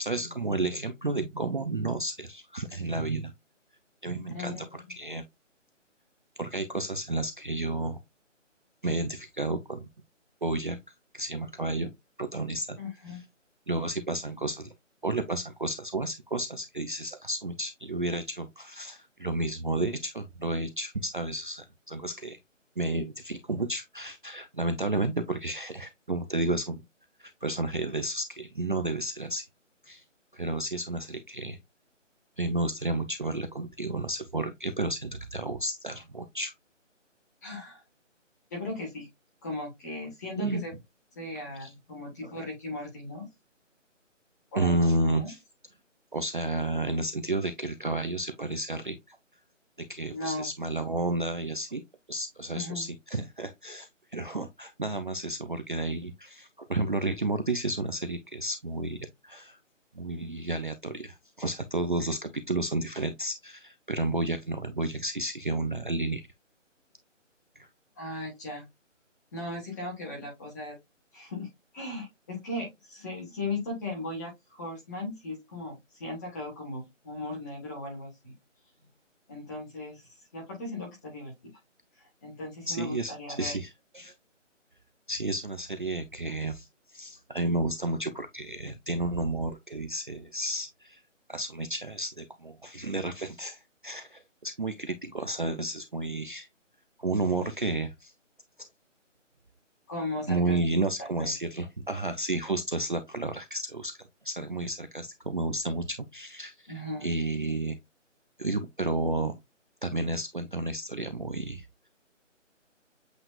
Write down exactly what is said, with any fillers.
¿Sabes? Como el ejemplo de cómo no ser en la vida. Y a mí me encanta Mm, porque, porque hay cosas en las que yo me he identificado con BoJack, que se llama el caballo, protagonista. ujú. Luego sí pasan cosas, o le pasan cosas, o hace cosas que dices, ah, su mecha, yo hubiera hecho lo mismo. De hecho, lo he hecho, ¿sabes? O sea, son cosas que me identifico mucho. Lamentablemente, porque, como te digo, es un personaje de esos que no debe ser así. Pero sí es una serie que a mí me gustaría mucho verla contigo, no sé por qué, pero siento que te va a gustar mucho. Yo creo que sí, como que siento que Mm, se sea como tipo Ricky Morty, ¿no? Por ahí más o mm, menos. o sea, en el sentido de que el caballo se parece a Rick, de que pues No. es mala onda y así, pues, o sea, eso Ujú. sí. Pero nada más eso, porque de ahí, por ejemplo, Rick y Morty sí es una serie que es muy, muy aleatoria. O sea, todos los capítulos son diferentes. Pero en BoJack no, en BoJack sí sigue una línea. Ah, ya. No, sí tengo que verla, o sea, es que sí, sí he visto que en BoJack Horseman sí es como, sí han sacado como humor negro o algo así. Entonces, y aparte siento que está divertida. Entonces sí me Sí, es, gustaría sí, ver. sí. Sí, es una serie que a mí me gusta mucho porque tiene un humor que dices a su mecha, es de como de repente es muy crítico, ¿sabes? Es muy como un humor que Como muy, no sarcástico, sé tal cómo vez. decirlo. Ajá, sí, justo es la palabra que estoy buscando. Sar- Muy sarcástico, me gusta mucho. Ujú. Y digo, pero también es cuenta una historia muy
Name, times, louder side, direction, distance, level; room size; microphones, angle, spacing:
voice 1, 0.0-3.3 4.0-5.2 6.4-8.0 8.8-9.9 10.4-10.8 11.1-11.9 12.2-12.8 13.7-14.7 15.0-22.4 22.8-26.8 27.2-29.4 29.8-30.0 30.3-31.6 32.4-36.5 40.4-40.6 41.6-41.7 44.6-45.4 46.1-49.2 49.8-51.8 52.1-59.6 59.9-66.2 67.6-67.7 82.7-83.1 83.4-83.7 83.9-84.1 85.1-86.7 86.9-91.0 91.3-96.5 97.0-98.1 100.3-103.9 104.2-106.7 107.0-107.8 108.4-109.4 109.8-111.7, right 2 dB, 45° right, 0.4 m, -31 dB
voice 2, 4.3-4.8 12.8-13.2 37.4-37.8 38.5-39.1 39.4-40.7 41.1-43.3 44.5-44.9 45.2-45.3 50.1-50.5 52.5-52.9 67.9-68.7 69.3-70.8 71.1-71.5 71.7-78.3 79.3-81.3 82.0-83.5 99.9-100.6 101.0-101.3 106.7-107.1, left 2 dB, 15° left, 1.2 m, -37 dB
7.9 x 2.8 x 2.3 m
figure-of-eight pair, 160°, 38 cm